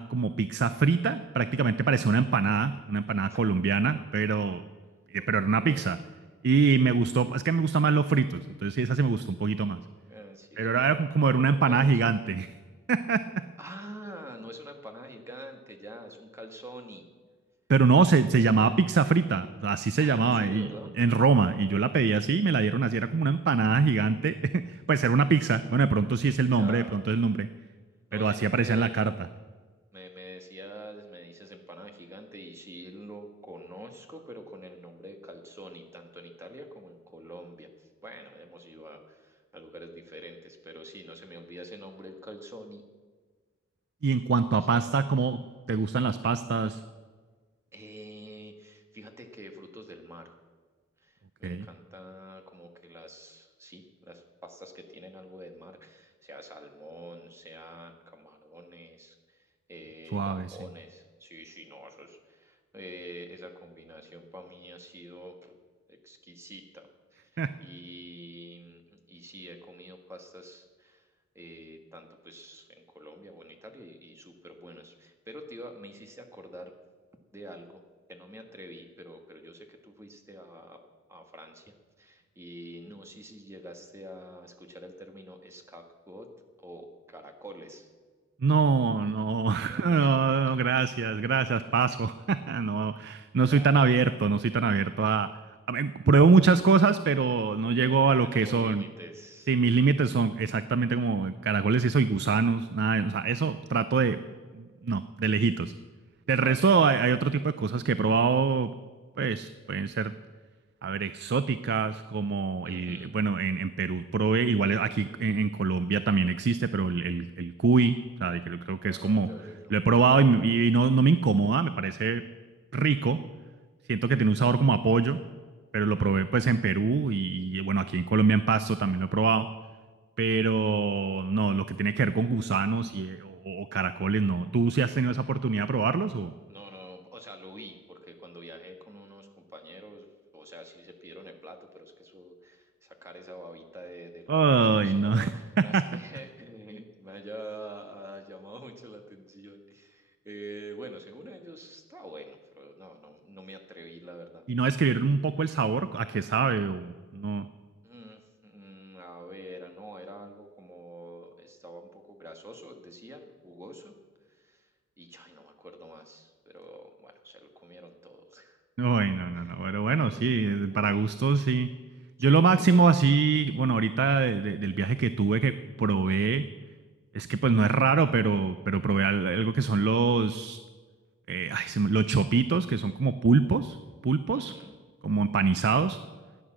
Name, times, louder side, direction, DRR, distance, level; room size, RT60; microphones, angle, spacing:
voice 1, 0.0-4.6 5.1-6.0 6.4-9.8 10.6-12.5 12.9-13.2 17.7-20.7 21.0-27.5 28.1-29.1 44.0-45.4 45.7-46.8 51.4-51.7 60.1-60.5 67.4-67.5 88.4-95.3 95.7-98.8 99.5-104.2 104.5-105.7 106.3-108.7 109.2-110.1 110.8-119.3 119.7-122.2 122.7-123.2 123.9-125.2 125.7-129.5 130.2-136.3 144.3-145.3 145.6-145.8 154.5-157.5 168.8-171.7 172.2-176.4 177.1-180.6 181.3-183.8 184.0-184.5 185.0-186.0, right 5 dB, 55° right, 14 dB, 0.4 m, -24 dB
voice 2, 5.2-6.0 6.8-7.0 10.1-12.3 13.6-17.1 20.0-20.9 26.4-27.0 28.1-28.9 29.9-42.8 44.5-45.1 47.7-50.3 51.0-65.6 65.9-71.1 71.3-76.7 77.3-77.8 78.1-80.8 81.1-86.3 86.6-87.9 89.7-90.5 92.9-93.1 93.4-94.1 97.8-99.5 106.3-106.7 112.6-113.1 118.8-119.7 124.5-124.8 125.9-126.3 136.5-140.1 140.3-154.4 157.8-163.9 164.3-168.6 169.5-169.6 170.0-170.9 172.2-172.4 172.7-172.9 176.0-176.4 184.3-184.8, right 1 dB, 15° right, 5 dB, 1.5 m, -46 dB
16.0 x 10.0 x 7.4 m, 1.4 s
head